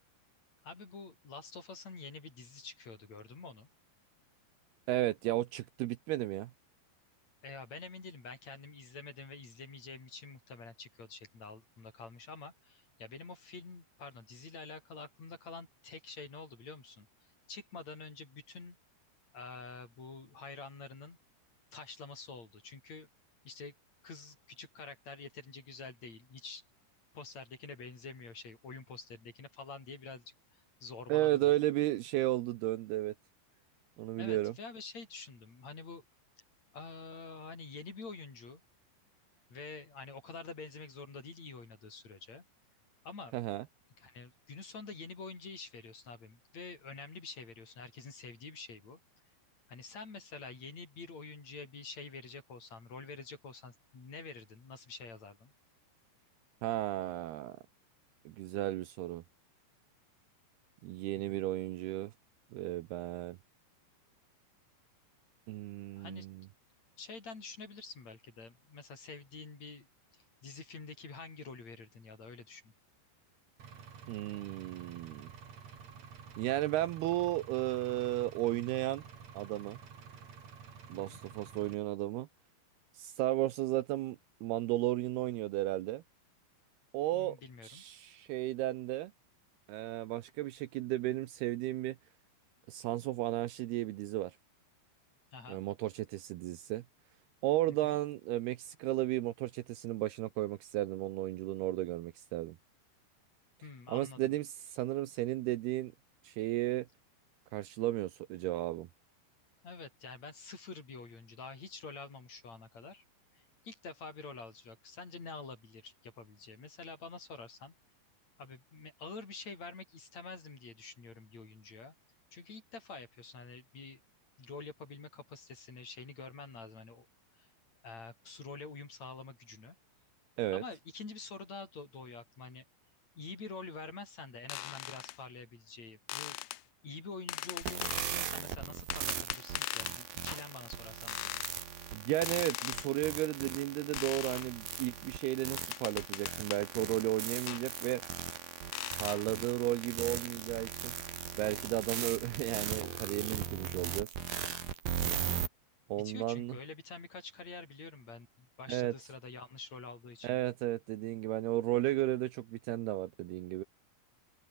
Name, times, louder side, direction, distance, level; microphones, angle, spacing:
voice 1, 0.6-3.7 7.4-17.1 17.5-18.8 19.3-21.2 21.7-23.1 23.4-23.7 24.0-26.6 27.1-31.5 34.2-36.0 36.7-38.6 39.5-42.4 43.0-43.3 44.0-49.0 49.7-55.5 61.3-61.5 66.0-66.3 67.0-69.9 70.1-72.7 80.9-81.2 87.1-87.8 95.3-95.6 97.8-98.0 103.6-104.3 109.6-113.0 113.3-117.7 118.4-121.9 122.3-124.0 124.4-127.1 127.4-127.5 127.8-129.8 130.5-132.6 133.2-136.4 136.8-141.4 155.1-155.4 156.0-160.4, left 4 dB, 40° left, 5.8 m, -47 dB
voice 2, 4.9-6.5 31.1-33.1 34.0-34.5 43.3-43.6 56.6-57.6 58.3-59.2 60.8-62.1 62.5-63.4 65.5-66.4 74.1-75.3 76.4-79.0 79.3-79.8 80.9-82.3 83.0-86.0 86.9-87.4 87.6-89.1 89.7-92.0 92.7-94.3 95.5-96.8 97.4-102.6 103.9-105.9 106.2-106.9 107.5-108.9 130.4-130.6 141.9-148.0 149.0-150.9 151.4-154.1 155.9-156.6 158.7-158.9 160.2-163.6, right 15 dB, 75° right, 2.6 m, -34 dB
Engine, 73.6-81.7, right 6 dB, 40° right, 3.8 m, -51 dB
sound 1, 134.5-135.2 136.1-136.6 137.3-138.1 138.9-140.0 140.3-140.5 141.1-141.5 142.2-142.9 143.9-144.5 145.6-146.6 147.5-147.6 148.7-149.2, left 19 dB, 80° left, 2.2 m, -39 dB
sound 2, 137.6-155.5, right 10 dB, 60° right, 3.8 m, -38 dB
omnidirectional pair, 5.1 m